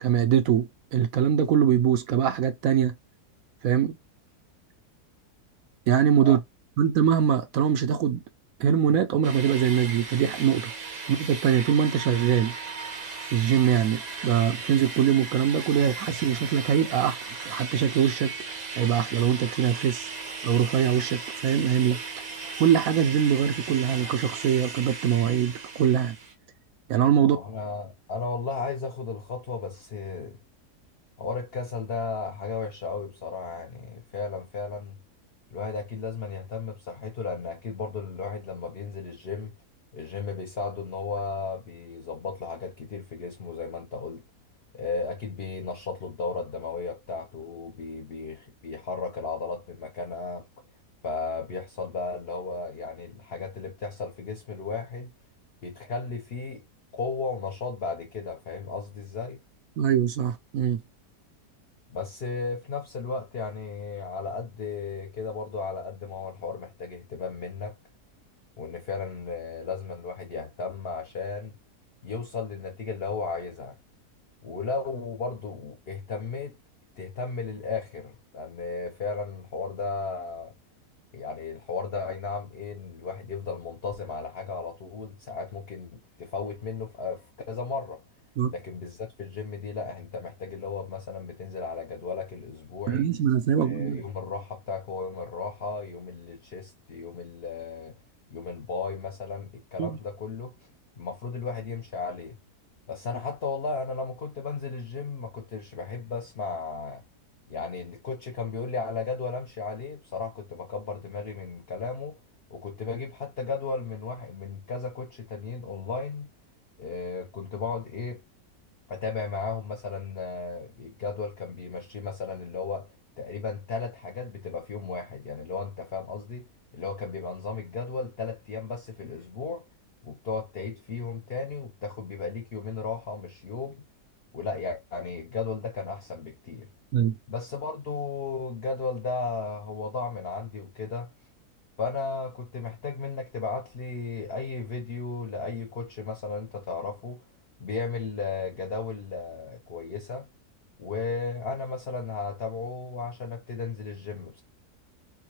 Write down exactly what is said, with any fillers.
كمعدته، الكلام ده كله بيبوظ كبقى حاجات تانية. فاهم؟ يعني مضر. فانت مهما طالما مش هتاخد هرمونات عمرك ما هتبقى زي الناس دي. فدي نقطة. النقطة التانية، طول ما انت شغال في الجيم يعني بقى بتنزل كل يوم والكلام ده كله هيتحسن وشكلك هيبقى احسن. حتى شكل وشك هيبقى احلى لو انت تخين هتخس، لو رفيع وشك فاهم يعني. كل حاجة الجيم بيغير في كل حاجة، كشخصية كضبط مواعيد كل حاجة. يعني هو الموضوع. انا انا والله عايز اخد الخطوة، بس حوار الكسل ده حاجة وحشة قوي بصراحة، يعني فعلا فعلا الواحد اكيد لازم يهتم بصحته، لان اكيد برضو الواحد لما بينزل الجيم، الجيم بيساعده ان هو بيظبط له حاجات كتير في جسمه زي ما انت قلت. آه، اكيد بينشط له الدورة الدموية بتاعته، بي بي بيحرك العضلات من مكانها. فبيحصل بقى اللي هو يعني الحاجات اللي بتحصل في جسم الواحد بتخلي فيه قوة ونشاط بعد كده. فاهم قصدي ازاي؟ ايوه صح. مم. بس في نفس الوقت يعني على قد كده برضو، على قد ما هو الحوار محتاج اهتمام منك، وان فعلا لازم الواحد يهتم عشان يوصل للنتيجة اللي هو عايزها. ولو برضو اهتميت تهتم للآخر، لأن فعلا الحوار ده، يعني الحوار ده أي نعم إيه إن الواحد يفضل منتظم على حاجة على طول، ساعات ممكن تفوت منه في في كذا مرة. لكن بالذات في الجيم دي لا، أنت محتاج اللي هو مثلا بتنزل على جدولك الأسبوعي. معلش ما انا سايبك آه، برضه. يوم الراحة بتاعك هو يوم الراحة، يوم الشيست، يوم ال يوم الباي مثلا، الكلام ده كله المفروض الواحد يمشي عليه. بس انا حتى والله انا لما كنت بنزل الجيم ما كنتش بحب اسمع، يعني الكوتش كان بيقول لي على جدول امشي عليه، بصراحة كنت بكبر دماغي من كلامه. وكنت بجيب حتى جدول من واحد من كذا كوتش تانيين اونلاين. آه، كنت بقعد ايه اتابع معاهم مثلا. آه، الجدول كان بيمشي مثلا اللي هو تقريبا ثلاث حاجات بتبقى في يوم واحد، يعني اللي هو انت فاهم قصدي، اللي هو كان بيبقى نظام الجدول ثلاث ايام بس في الاسبوع، وبتقعد تعيد فيهم تاني، وبتاخد بيبقى ليك يومين راحة مش يوم. ولا يعني الجدول ده كان احسن بكتير. مم. بس برضو الجدول ده هو ضاع من عندي وكده. فانا كنت محتاج منك تبعت لي اي فيديو لاي كوتش مثلا انت تعرفه بيعمل آه، جداول آه، كويسة، وانا مثلا هتابعه عشان ابتدي انزل الجيم.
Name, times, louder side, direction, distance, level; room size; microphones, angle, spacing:
voice 1, 0.0-3.0 3.6-4.0 5.9-6.4 6.8-8.2 8.6-10.7 11.1-12.5 13.3-17.2 17.5-18.3 18.7-20.1 20.4-22.0 22.6-26.2 26.9-27.4 59.8-60.8 88.4-88.5 92.9-94.0 99.8-100.0 136.9-137.2, right 9 dB, 70° right, 0.9 m, -23 dB
sound 1, 9.2-26.3, right 4 dB, 45° right, 0.6 m, -37 dB
voice 2, 27.2-30.4 31.2-35.0 35.5-39.5 39.9-44.2 44.7-50.5 51.0-55.1 55.6-56.6 56.9-59.4 61.9-67.7 68.6-71.5 72.0-73.8 74.4-76.5 77.0-80.5 81.1-88.0 88.5-93.1 93.5-97.9 98.3-100.5 101.0-102.4 102.9-107.0 107.5-112.2 112.5-116.3 116.8-118.2 118.9-122.9 123.2-126.4 126.7-129.7 130.0-133.9 134.3-136.7 137.3-141.1 141.8-147.2 147.6-150.3 150.8-154.4, left 4 dB, 50° left, 0.7 m, -34 dB
4.6 x 2.2 x 2.8 m
omnidirectional pair, 1.7 m